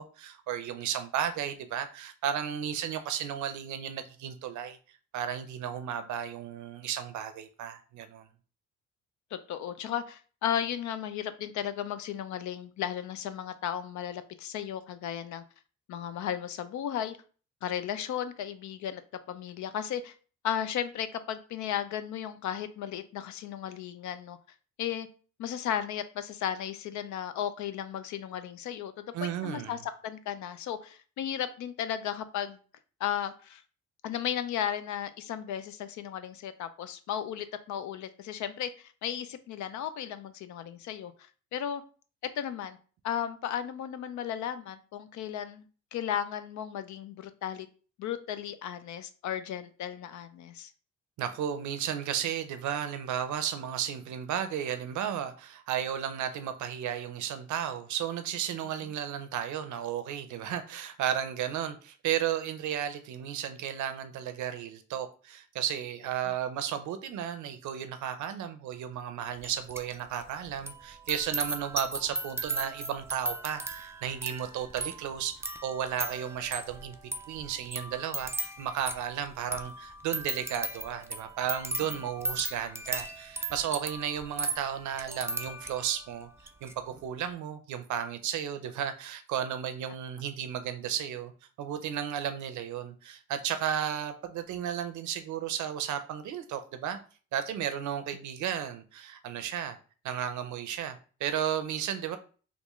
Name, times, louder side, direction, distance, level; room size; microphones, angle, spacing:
voice 1, 0.0-4.8 5.1-8.3 29.1-29.8 51.2-77.0 77.3-86.3 86.6-91.3 91.6-97.0 97.3-99.8 100.0-102.2, right 9 dB, 75° right, 0.6 m, -34 dB
voice 2, 9.3-15.4 15.9-17.2 17.6-19.0 19.3-20.1 20.4-24.4 24.8-25.1 25.4-32.6 33.0-33.6 34.0-41.1 41.5-41.8 42.4-42.8 43.0-45.7 45.9-47.7 48.0-50.7 58.8-58.9 66.2-66.4, left 9 dB, 70° left, 0.5 m, -35 dB
sound 1, 69.4-70.0 70.2-86.0 86.4-86.7, right 2 dB, 10° right, 0.3 m, -37 dB
3.5 x 2.4 x 3.0 m
cardioid pair, 90°, 30 cm